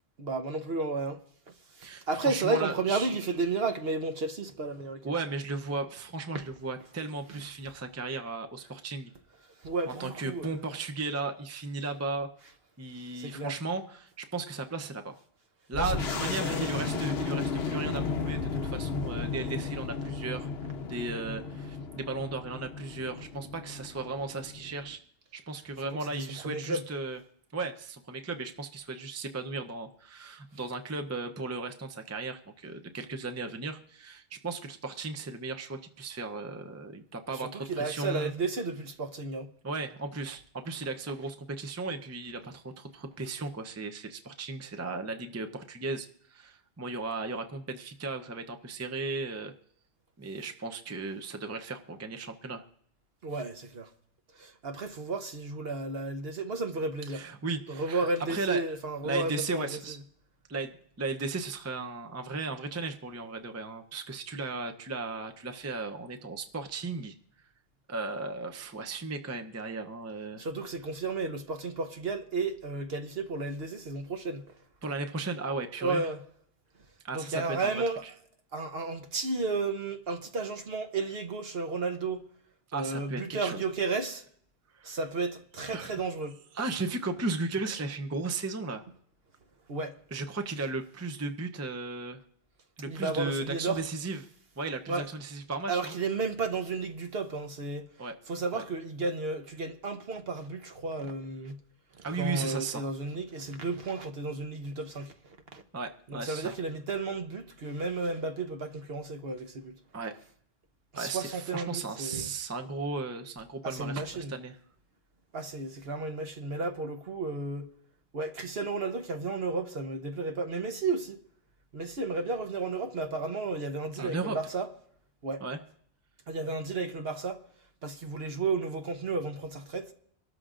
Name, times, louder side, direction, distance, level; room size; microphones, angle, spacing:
voice 1, 0.2-1.2 1.7-5.1 6.3-6.4 7.3-7.4 9.6-10.5 13.1-13.6 15.8-16.7 25.9-26.8 37.3-39.5 53.2-53.9 54.3-57.2 57.7-59.8 70.4-74.4 75.8-76.2 77.1-78.0 78.5-82.2 82.7-84.2 84.8-86.4 89.7-90.0 92.9-93.8 94.9-95.0 95.7-97.9 98.3-101.6 102.1-105.1 105.5-105.6 106.1-109.7 110.9-112.3 113.6-114.3 115.3-117.7 118.1-121.2 121.7-124.7 125.2-125.4 126.3-127.4 127.8-129.9, right 3 dB, 60° right, 1.1 m, -33 dB
voice 2, 1.8-3.2 5.0-9.1 10.0-12.3 12.8-15.2 15.7-20.5 20.8-25.0 25.3-27.2 27.5-38.3 39.6-49.5 50.2-52.6 57.1-58.8 59.0-60.0 60.5-67.1 67.9-70.4 74.8-76.1 77.0-77.8 82.7-83.6 84.7-85.0 85.7-86.0 86.5-88.8 90.1-92.2 92.8-94.2 94.6-95.9 98.0-98.1 98.5-98.6 102.0-102.9 105.7-106.5 109.9-110.1 110.9-114.6 124.0-124.4 125.4-125.6, right 3 dB, 20° right, 0.5 m, -36 dB
sound 1, 15.7-24.9, left 5 dB, 65° left, 1.0 m, -34 dB
25.0 x 13.0 x 2.5 m
omnidirectional pair, 1.2 m